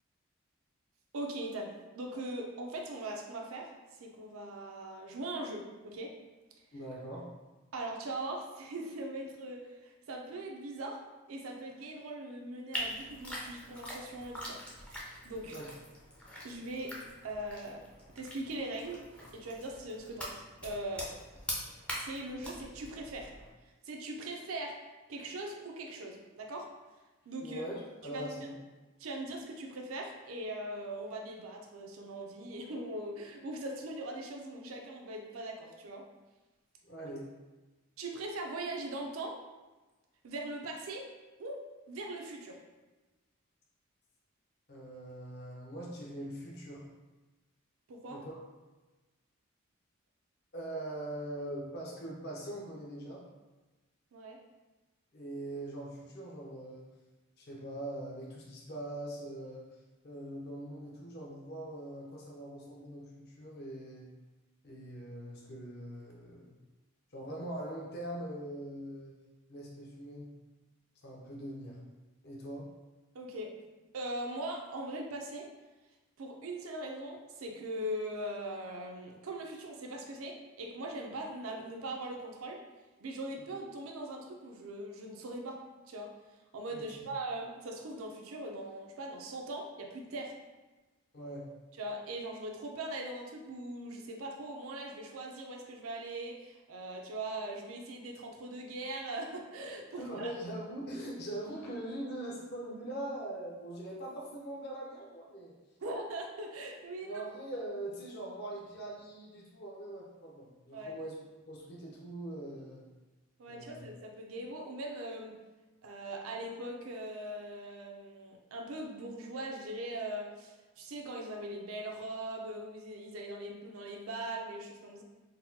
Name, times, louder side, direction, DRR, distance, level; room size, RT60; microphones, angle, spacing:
voice 1, 1.1-6.1 7.7-11.0 11.3-14.6 14.9-15.6 16.4-16.9 17.2-17.8 18.2-19.0 19.3-21.1 21.9-23.3 23.8-24.7 25.1-26.7 27.3-27.6 28.0-28.3 29.0-36.1 38.0-39.4 40.2-41.1 41.4-41.6 41.9-42.6 47.9-48.2 54.1-54.4 73.1-73.5 73.9-75.5 76.2-82.6 83.0-85.6 85.9-86.1 86.5-90.3 91.8-100.3 105.8-107.2 110.7-110.9 113.4-115.4 115.8-125.0, right 1 dB, 80° right, 2 dB, 0.5 m, -40 dB
voice 2, 6.7-7.3 15.5-15.7 27.4-28.6 36.9-37.3 44.7-46.9 48.1-48.4 50.5-53.2 55.1-56.9 57.4-64.1 64.6-66.6 67.1-69.2 69.5-70.3 71.0-71.8 72.2-72.7 86.7-87.1 91.1-91.5 100.0-105.6 107.0-111.2 111.5-112.9 113.5-113.8, right 1 dB, 50° left, -4 dB, 0.6 m, -42 dB
sound 1, 12.7-23.5, equal, 5° left, 0.4 m, -43 dB
4.0 x 2.2 x 2.7 m, 1.2 s
head